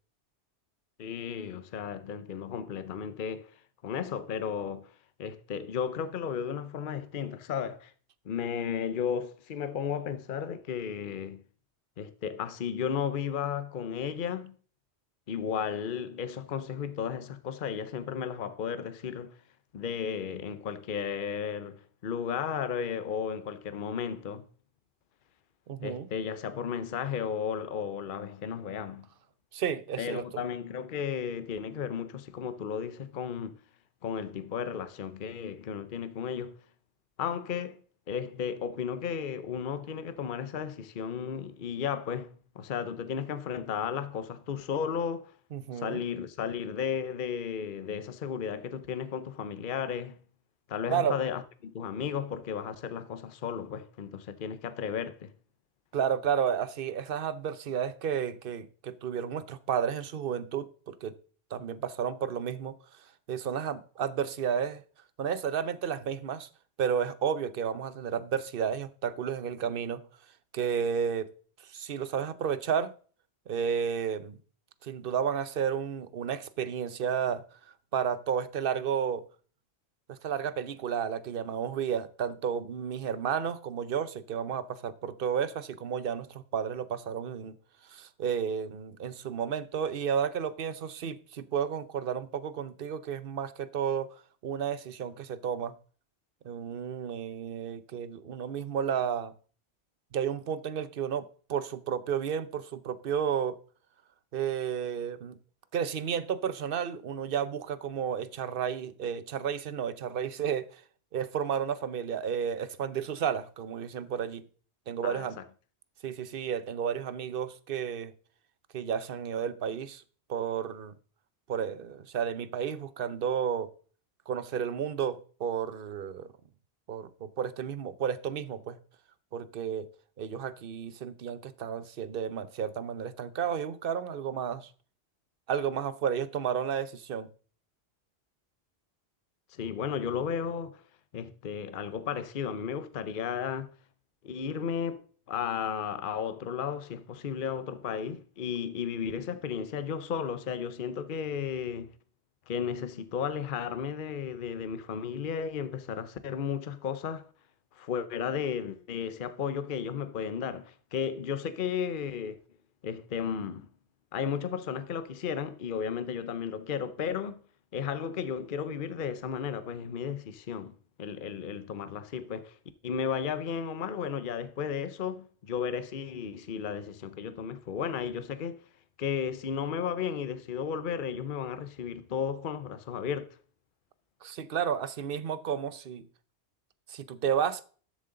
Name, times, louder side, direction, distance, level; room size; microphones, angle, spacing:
voice 1, 1.0-4.9 5.2-7.9 8.2-11.4 12.0-14.5 15.3-19.4 19.7-24.5 25.8-29.1 30.0-33.6 34.0-36.6 37.2-37.8 38.1-45.3 45.7-50.2 50.7-55.3 115.0-115.4 139.5-140.8 141.1-143.7 144.2-151.9 152.5-157.3 157.7-162.4 162.8-163.7 164.1-167.4 167.7-172.6 172.8-178.6 179.0-183.3, left 7 dB, 55° left, 0.8 m, -34 dB
voice 2, 25.7-26.1 29.5-30.2 45.5-46.0 50.9-51.2 55.9-61.2 61.5-62.7 63.3-64.8 65.2-66.5 66.8-70.0 70.5-71.3 71.7-72.9 73.5-74.4 74.8-77.4 77.9-79.2 80.1-87.6 87.9-94.1 94.4-95.7 96.4-99.3 100.1-103.6 104.3-105.4 105.7-110.8 111.1-114.5 114.9-115.4 116.0-118.1 118.7-120.0 120.3-120.9 121.5-123.7 124.3-126.3 126.9-128.8 129.3-129.9 130.2-134.7 135.5-137.3 184.2-186.1 186.9-187.7, right 8 dB, 60° right, 0.9 m, -32 dB
12.5 x 7.6 x 3.8 m
omnidirectional pair, 1.1 m